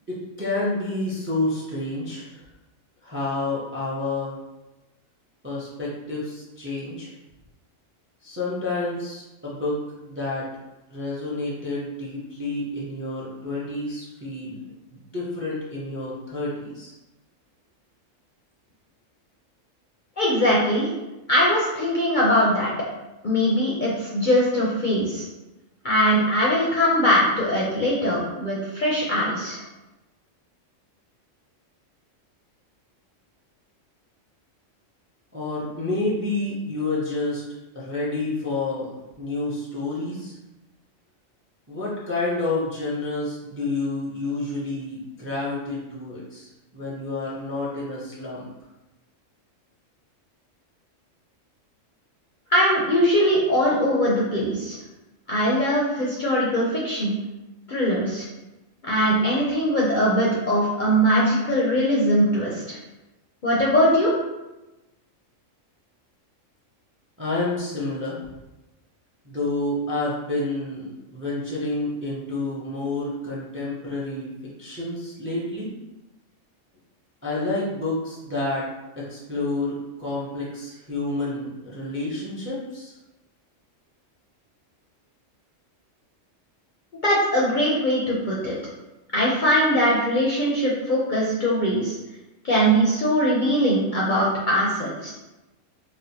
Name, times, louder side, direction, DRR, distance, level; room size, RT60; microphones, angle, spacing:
voice 1, 0.1-2.4 3.0-4.4 5.4-7.1 8.2-10.5 10.9-14.6 14.9-16.9 35.3-37.4 37.7-40.3 41.7-48.5 67.2-68.2 69.2-74.3 74.6-75.7 77.2-78.7 79.0-82.9, left 2 dB, 15° right, -6 dB, 0.4 m, -29 dB
voice 2, 20.2-20.9 21.3-22.7 23.2-25.2 25.8-29.6 52.5-54.8 55.3-57.1 57.7-58.3 58.8-62.8 63.4-64.1 87.0-88.6 89.1-91.9 92.4-95.1, equal, 55° left, -5 dB, 0.5 m, -21 dB
4.1 x 2.2 x 2.7 m, 1.0 s
omnidirectional pair, 1.3 m